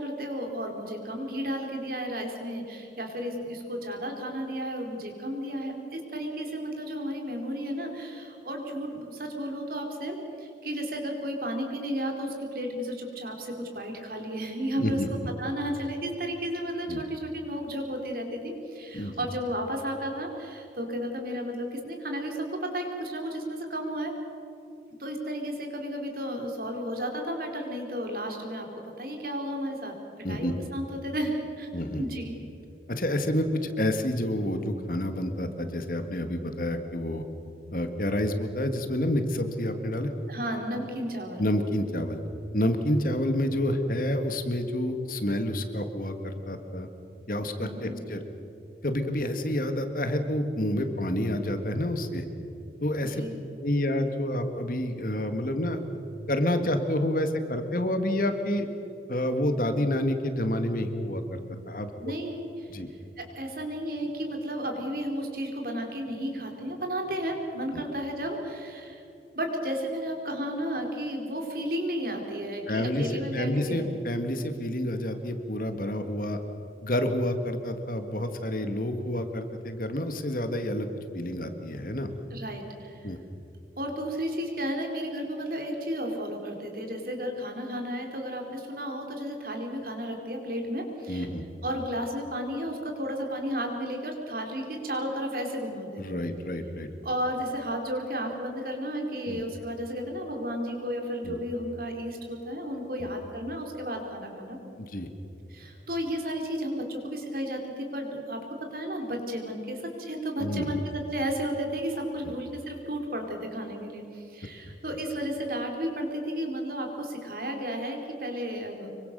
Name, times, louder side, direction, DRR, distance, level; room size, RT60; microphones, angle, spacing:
voice 1, 0.0-15.0 15.4-24.1 25.0-29.9 30.3-31.7 32.0-32.4 40.3-41.4 47.6-48.0 53.1-53.4 62.0-62.7 63.2-69.0 69.3-73.9 82.3-83.1 83.8-91.3 91.6-96.2 97.0-104.6 105.5-108.4 108.7-118.9, equal, 50° right, 3 dB, 4.1 m, -33 dB
voice 2, 14.8-15.1 16.9-17.0 18.9-19.3 30.2-30.5 31.7-32.0 32.9-37.2 37.7-40.1 41.4-42.2 42.5-46.9 47.3-48.2 48.8-52.2 52.8-53.3 53.6-55.8 56.3-58.7 59.1-61.9 62.7-62.9 72.7-76.4 76.8-82.1 83.0-83.2 91.1-91.4 96.0-96.9 99.3-99.4 101.2-101.4 103.0-103.1 104.8-105.1 110.4-110.8 112.2-112.3, left 1 dB, 50° left, 7 dB, 1.8 m, -29 dB
26.0 x 24.0 x 6.8 m, 2.8 s
head